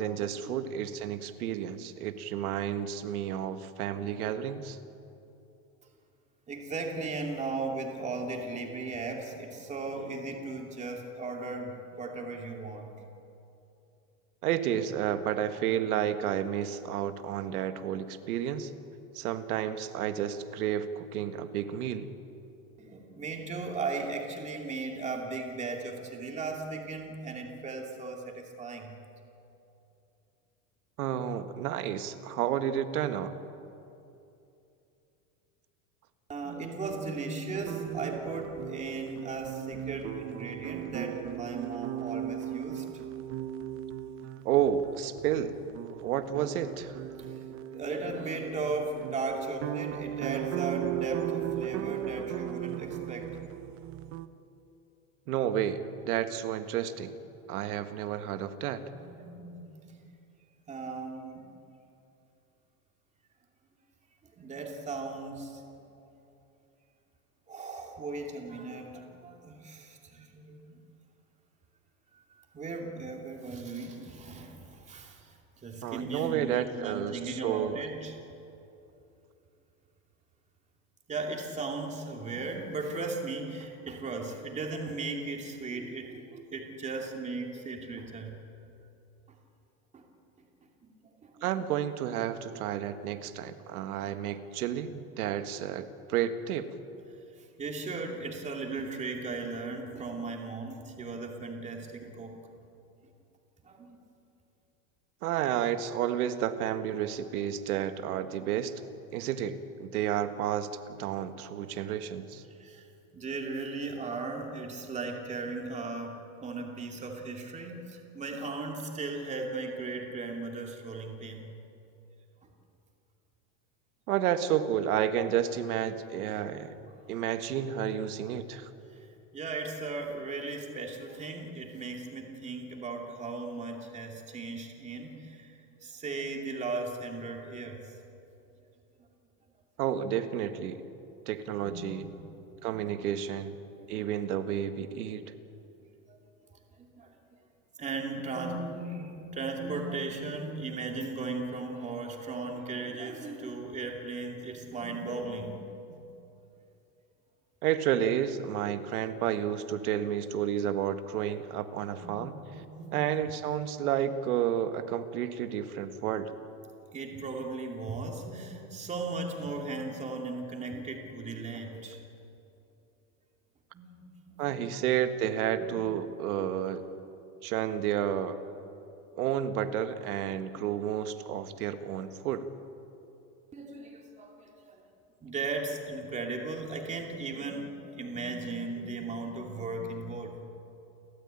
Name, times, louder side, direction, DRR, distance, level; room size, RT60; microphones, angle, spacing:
voice 1, 0.0-4.8 14.4-18.7 19.1-22.1 31.0-33.3 44.4-45.5 46.0-46.9 55.3-57.1 57.5-58.8 75.8-77.8 91.4-96.7 105.2-108.7 109.1-110.7 111.0-112.4 124.1-126.7 127.1-128.7 139.8-140.8 141.3-142.1 142.6-143.5 143.9-145.2 157.6-162.4 162.9-166.3 174.4-176.8 177.4-178.4 179.2-182.5, right 10 dB, 85° right, 9 dB, 1.7 m, -31 dB
voice 2, 6.5-13.0 22.8-28.9 36.3-42.8 47.2-47.4 47.7-53.6 58.9-60.0 60.7-61.4 64.4-65.7 67.5-70.8 72.1-78.2 81.1-88.4 89.9-90.0 90.8-90.9 91.2-91.4 97.4-102.4 103.6-104.0 112.5-112.9 113.1-121.5 128.9-137.9 141.6-142.3 142.7-143.0 143.7-144.2 146.1-146.2 146.5-147.1 147.8-155.6 156.0-156.1 162.0-163.1 166.9-172.0 173.7-174.7 175.6-175.9 183.5-184.8 185.2-190.4, right 3 dB, 15° right, 2 dB, 2.7 m, -37 dB
sound 1, 37.5-54.3, right 12 dB, 30° right, 0.7 m, -37 dB
30.0 x 14.0 x 8.9 m, 2.8 s
supercardioid pair, 160°, 43 cm